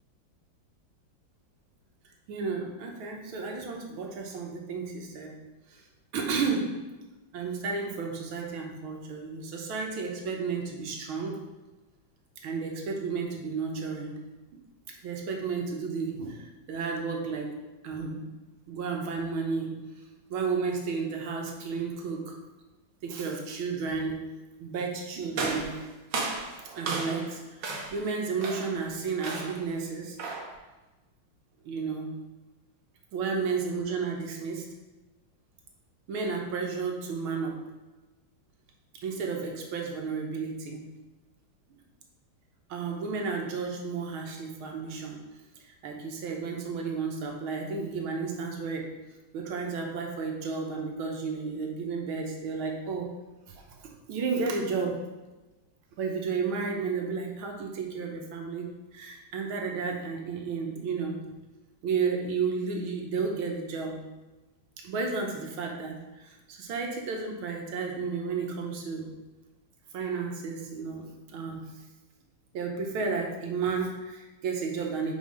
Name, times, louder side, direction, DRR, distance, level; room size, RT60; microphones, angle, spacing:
voice 1, 2.3-5.3 5.7-5.8 6.1-6.8 7.3-11.4 12.4-14.2 15.0-17.5 17.8-18.3 18.7-19.9 20.3-22.4 23.0-24.3 24.6-25.8 26.6-30.2 31.7-32.1 33.1-34.7 36.1-37.6 39.0-40.9 42.7-45.2 45.6-49.0 49.3-53.1 53.5-53.7 54.1-55.0 56.0-61.3 61.8-64.1 64.8-69.1 69.9-71.8 72.5-75.1, right 5 dB, 90° right, 2 dB, 1.8 m, -32 dB
sound 1, 25.3-27.3 27.6-28.0 28.4-28.8 29.2-29.7 30.2-30.6, right 3 dB, 65° right, 1.5 m, -34 dB
5.6 x 4.7 x 4.9 m, 1.1 s
omnidirectional pair, 2.2 m